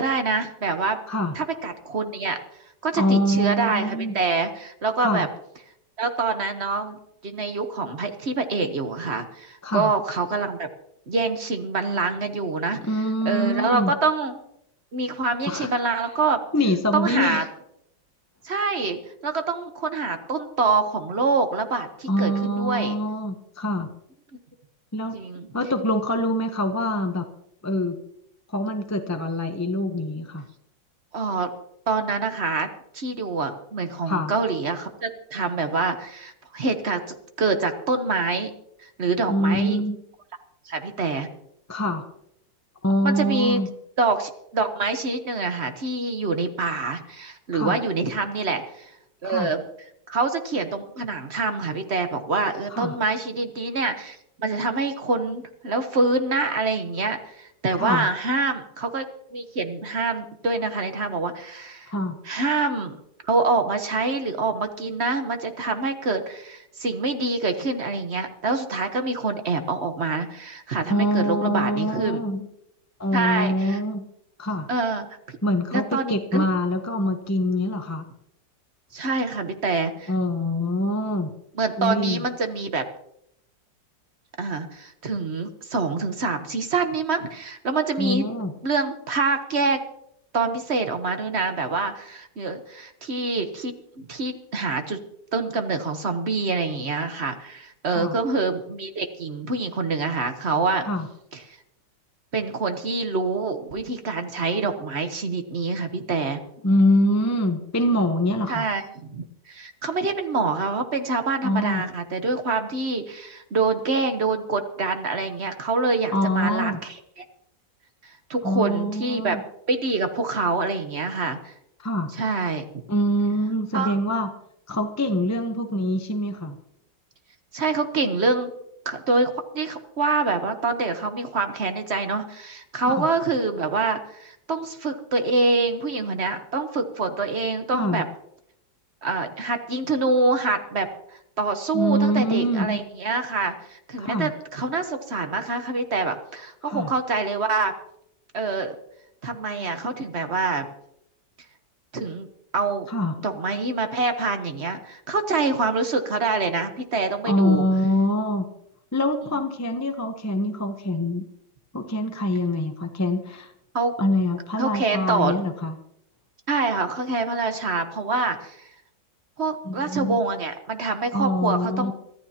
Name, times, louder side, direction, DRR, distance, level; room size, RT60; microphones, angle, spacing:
voice 1, 0.0-1.0 1.3-2.4 2.8-5.3 6.0-7.0 7.2-10.7 11.1-12.8 13.2-14.4 14.9-16.4 16.9-17.4 18.4-23.0 25.1-25.5 31.1-31.5 31.9-32.7 32.9-38.5 38.8-39.8 40.6-41.3 43.0-43.6 44.0-48.9 49.2-49.6 50.1-61.9 62.2-63.0 63.2-72.2 73.1-73.8 74.7-75.4 75.7-76.4 78.9-80.1 81.5-82.8 84.4-88.3 88.6-89.8 90.3-95.0 95.3-100.9 102.3-106.4 108.5-117.2 118.3-119.4 119.7-121.5 122.1-122.6 123.7-123.9 127.5-128.5 128.8-138.0 139.0-147.7 148.3-148.7 149.2-150.7 151.9-152.3 152.5-152.9 153.2-157.6 159.3-159.4 163.7-163.9 164.6-165.4 166.5-168.7 169.4-171.9, right 3 dB, 40° right, 7 dB, 1.2 m, -26 dB
voice 2, 3.0-4.1 5.0-5.3 9.6-9.9 12.8-13.9 15.5-15.7 16.5-17.4 22.1-23.9 24.9-25.2 25.5-27.2 27.6-28.0 28.5-30.4 34.1-34.3 39.3-40.0 41.7-42.0 42.8-43.7 47.5-47.8 49.2-49.5 52.7-52.9 57.8-58.1 61.9-62.2 70.9-72.5 73.0-74.0 74.4-74.7 75.4-78.1 80.1-81.3 81.8-82.2 88.0-88.5 97.9-98.2 100.9-101.1 106.6-108.7 111.4-111.8 116.1-116.8 118.4-119.4 121.8-122.1 122.9-124.3 124.7-126.6 132.9-133.1 137.7-138.0 141.7-142.8 144.0-144.3 146.6-146.9 152.9-153.1 157.3-158.5 158.9-161.2 161.7-163.5 164.0-165.7 169.6-170.2 171.1-171.9, left 1 dB, 15° left, 5 dB, 0.5 m, -24 dB
24.0 x 14.0 x 2.9 m, 0.76 s
omnidirectional pair, 2.0 m